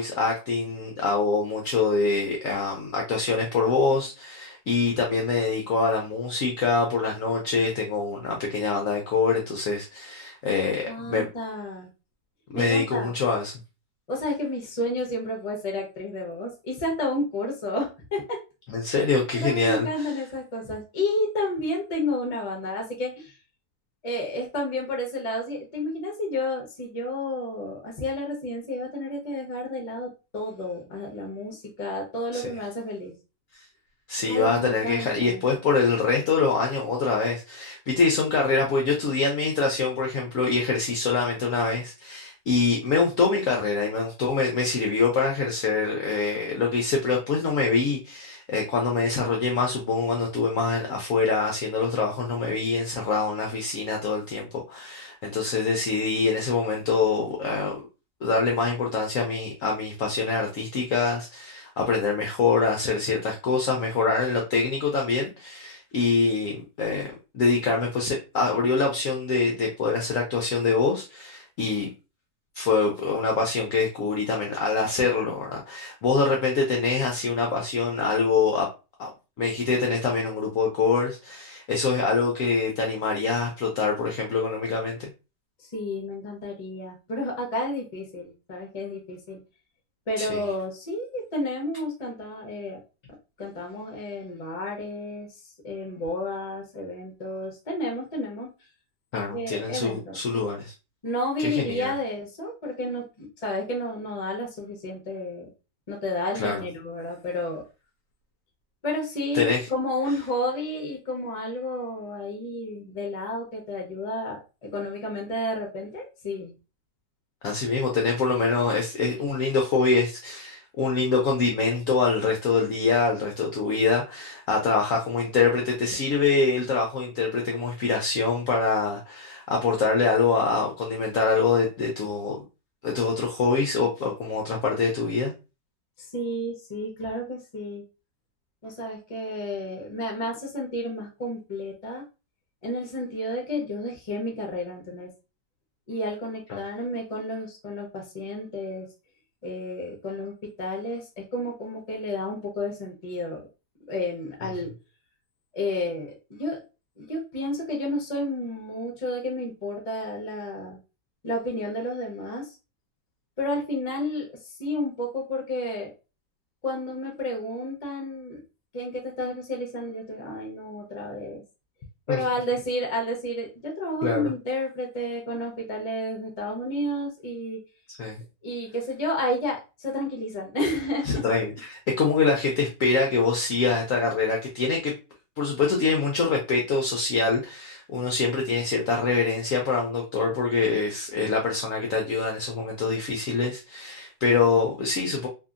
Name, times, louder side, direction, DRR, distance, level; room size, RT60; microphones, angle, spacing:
voice 1, 0.0-11.3 12.5-13.5 18.7-20.1 32.3-32.4 34.1-57.8 58.2-67.1 67.3-71.9 72.5-78.7 79.0-79.1 79.4-85.1 90.2-90.4 99.1-100.7 101.4-101.9 106.3-106.6 109.3-109.7 117.4-132.4 132.8-135.3 154.4-154.5 172.1-172.2 174.0-174.3 178.0-178.2 181.0-184.9 185.4-195.3, left 4 dB, 75° left, 1 dB, 0.7 m, -25 dB
voice 2, 10.5-11.9 12.5-13.1 14.1-18.4 18.8-19.0 19.3-23.4 24.0-33.1 34.2-35.4 85.6-89.4 90.1-92.8 93.4-95.3 95.6-98.5 99.3-100.3 101.0-105.5 105.9-107.6 108.8-116.5 136.0-137.8 138.6-142.0 142.6-145.1 145.9-148.9 149.4-150.3 150.6-153.4 153.9-154.7 155.5-156.6 157.0-160.8 161.2-162.5 163.4-164.3 164.6-165.9 166.6-168.4 168.7-171.4 172.1-177.6 178.4-181.2, left 1 dB, 40° left, 1 dB, 0.5 m, -31 dB
2.7 x 2.7 x 2.4 m, 0.30 s
omnidirectional pair, 1.9 m